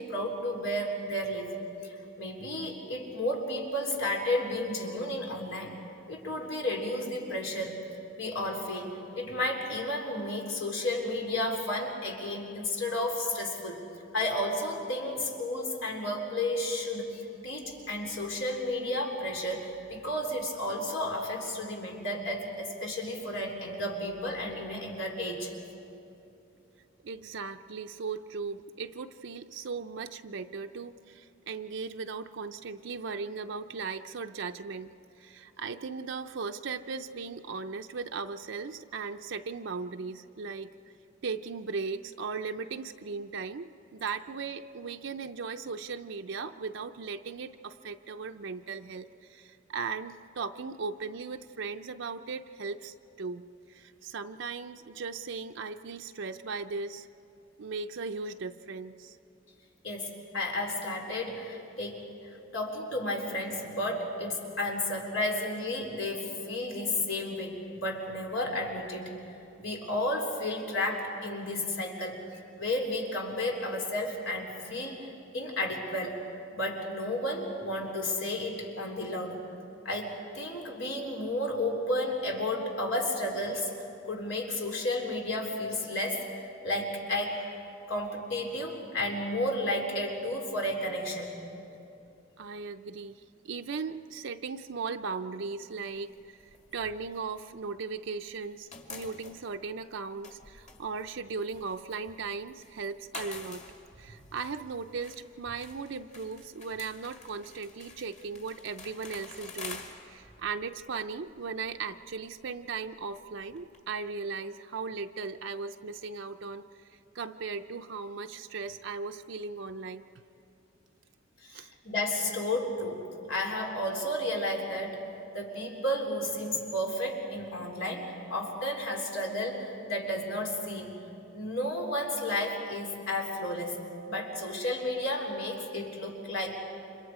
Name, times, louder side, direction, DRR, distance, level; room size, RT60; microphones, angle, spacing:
voice 1, 0.0-1.5 1.8-5.7 6.1-7.8 8.2-13.8 14.1-25.5 59.8-69.1 69.6-72.2 72.6-76.2 76.5-79.4 79.8-83.7 84.1-87.6 87.9-91.4 121.4-123.0 123.3-125.0 125.3-130.9 131.3-133.8 134.1-136.6, left 1 dB, 85° left, 0 dB, 3.8 m, -32 dB
voice 2, 27.0-40.7 41.2-57.1 57.6-59.2 92.4-96.4 96.7-103.7 104.0-120.0 121.5-121.7, right 4 dB, 70° right, 5 dB, 0.5 m, -37 dB
sound 1, 95.8-98.1 98.3-113.8, left 4 dB, 40° left, 2.1 m, -49 dB
30.0 x 26.0 x 4.9 m, 2.8 s
head